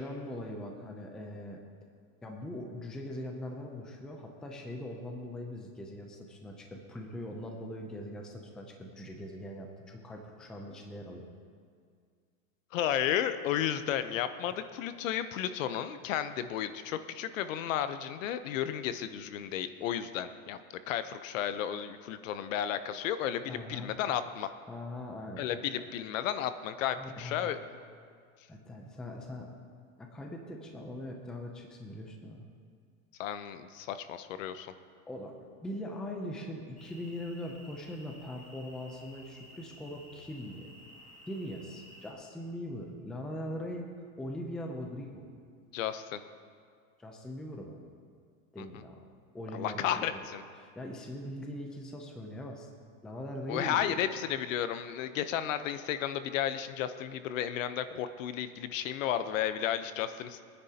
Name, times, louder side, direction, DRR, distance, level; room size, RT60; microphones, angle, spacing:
voice 1, 0.0-1.6 2.2-11.3 23.5-23.9 24.7-25.8 26.9-27.6 28.5-29.5 30.0-32.4 35.1-35.3 35.6-40.7 41.3-43.9 44.2-45.3 47.0-47.8 48.5-49.0 49.3-50.3 50.6-52.7 53.0-53.9, left 1 dB, ahead, 2 dB, 0.4 m, -41 dB
voice 2, 12.7-20.6 20.9-24.5 25.4-27.6 33.2-34.7 45.7-46.2 49.5-50.4 53.5-60.4, left 10 dB, 65° left, 11 dB, 0.8 m, -33 dB
sound 1, 36.8-42.1, equal, 20° left, 2.4 m, -54 dB
23.0 x 9.9 x 2.8 m, 2.1 s
supercardioid pair, 155°, 41 cm